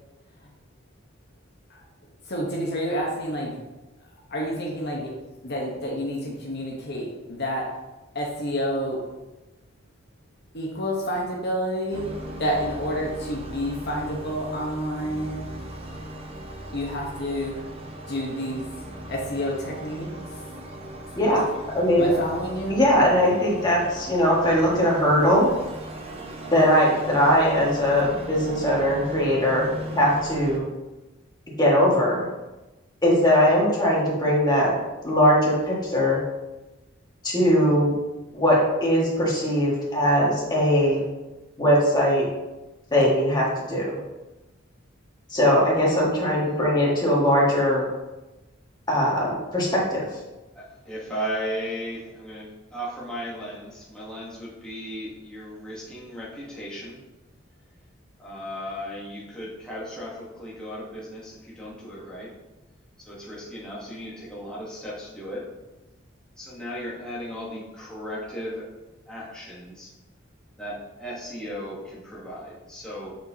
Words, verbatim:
So Denise, are you asking like, are you thinking like that, that you need to communicate that S E O equals findability, that in order to be findable online, you have to do these S E O techniques? Yeah, I mean, yeah, and I think that's, you know, if I look at a hurdle that I, that I as a business owner and creator have to get over, is that I am trying to bring that larger picture to what is perceived as a website thing you have to do. So I guess I'm trying to bring it to a larger uh, perspective. If I, I'm going to offer my lens, my lens would be you're risking reputation. Uh, you could catastrophically go out of business if you don't do it right. So it's risky enough, so you need to take a lot of steps to do it. So now you're adding all the corrective actions that S E O can provide. So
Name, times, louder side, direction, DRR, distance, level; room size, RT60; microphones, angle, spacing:
voice 1, 2.3-3.6 4.3-5.1 5.4-7.7 8.1-9.0 10.5-12.1 12.4-15.5 16.7-17.6 18.1-18.6 19.1-20.1 21.1-21.2 22.0-22.8, equal, 55° left, -2 dB, 1.1 m, -29 dB
sound 1, 11.9-30.6, right 1 dB, 30° right, 0.7 m, -38 dB
voice 2, 21.7-22.1 22.7-25.5 26.5-29.7 29.9-30.7 31.6-32.2 33.0-34.7 35.0-36.2 37.2-37.9 38.3-41.0 41.6-42.2 42.9-44.0 45.3-47.9 48.9-50.0, equal, 20° left, -5 dB, 1.7 m, -20 dB
voice 3, 50.5-57.0 58.2-62.3 63.0-65.5 66.4-68.7 69.1-69.9 70.6-73.2, equal, 5° left, -8 dB, 1.3 m, -36 dB
7.7 x 4.6 x 2.8 m, 1.1 s
head